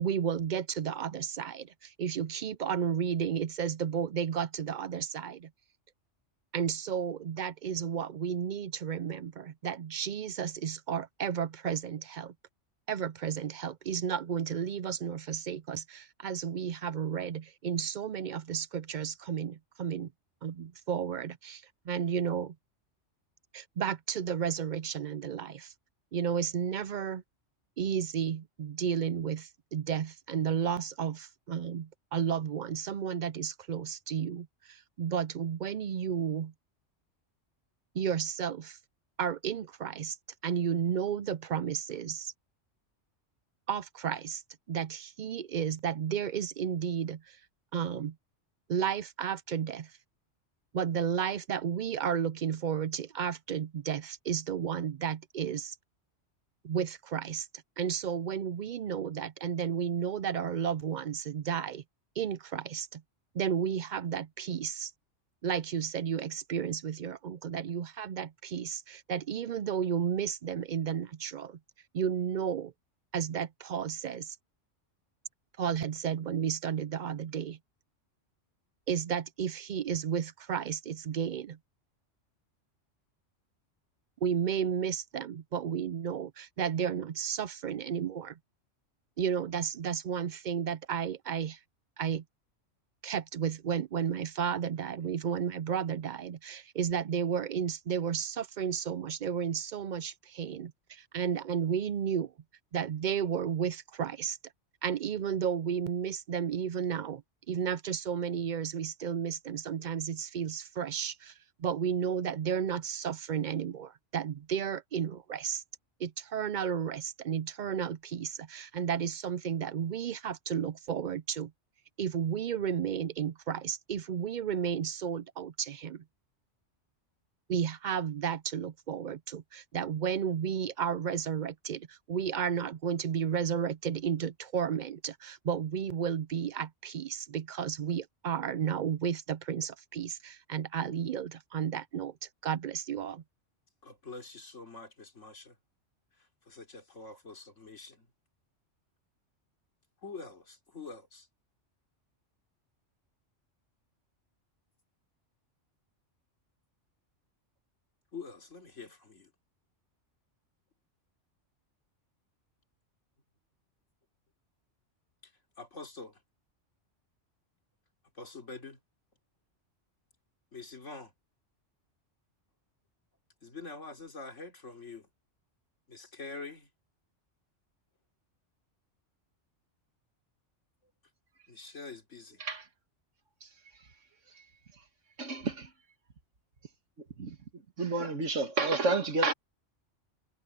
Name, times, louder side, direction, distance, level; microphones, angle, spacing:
voice 1, 0.0-5.5 6.5-12.3 12.9-20.1 20.4-22.5 23.5-25.7 26.1-27.2 27.8-36.5 37.9-38.8 39.2-40.2 40.4-42.3 43.7-44.4 44.7-47.4 47.7-48.2 48.7-50.0 50.7-55.8 56.6-57.5 57.8-61.8 62.2-63.0 63.3-64.9 65.4-71.6 71.9-72.7 73.1-74.4 75.6-77.6 78.9-81.6 84.2-88.4 89.2-91.6 92.0-92.2 93.0-102.3 102.7-104.4 104.8-107.2 107.5-111.3 111.6-115.6 116.0-121.5 122.0-126.0 127.5-142.1 142.4-143.2, right 8 dB, 60° right, 0.5 m, -32 dB
voice 2, 143.8-145.6 146.5-148.1 150.0-151.3 158.1-159.3 165.6-166.2 168.2-168.8 170.5-171.1 173.4-175.1 175.9-176.7 181.5-182.4, left 3 dB, 80° left, 3.7 m, -45 dB
voice 3, 183.4-183.9 184.3-184.5 184.7-184.8 185.2-185.7 187.2-189.3, right 3 dB, 80° right, 2.2 m, -31 dB
omnidirectional pair, 1.2 m